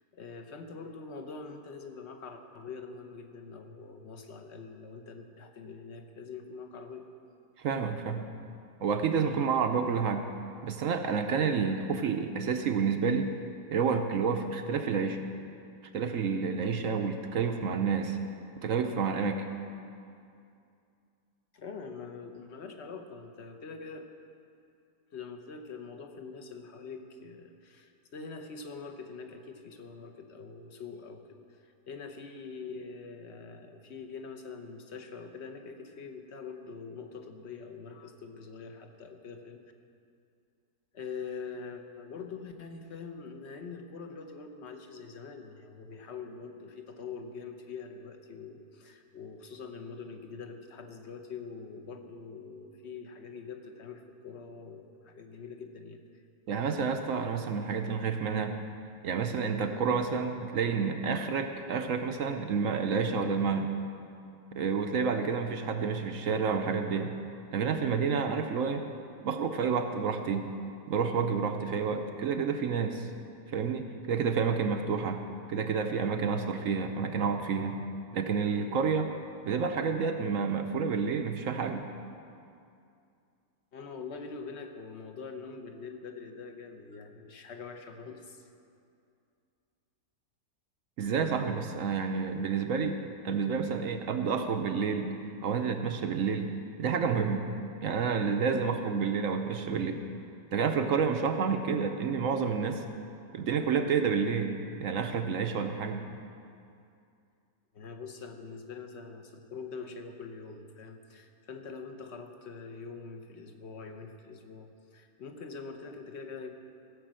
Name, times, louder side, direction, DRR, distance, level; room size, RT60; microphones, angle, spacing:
voice 1, 0.1-7.1 21.5-24.1 25.1-39.6 40.9-56.2 83.7-88.5 107.7-116.5, left 5 dB, 50° left, 5 dB, 1.0 m, -44 dB
voice 2, 7.6-8.2 8.8-10.3 10.6-13.3 13.7-15.3 15.9-18.2 18.6-19.5 56.5-58.6 59.0-63.7 64.5-67.1 67.5-68.8 69.2-70.4 70.9-73.1 73.5-75.2 75.5-77.8 78.1-79.1 79.4-81.8 91.0-93.0 93.2-95.1 95.4-96.5 96.8-97.4 97.8-100.0 100.5-102.8 103.3-104.5 104.8-106.0, right 5 dB, 65° right, 6 dB, 0.9 m, -29 dB
15.5 x 6.0 x 7.5 m, 2.5 s
omnidirectional pair, 1.8 m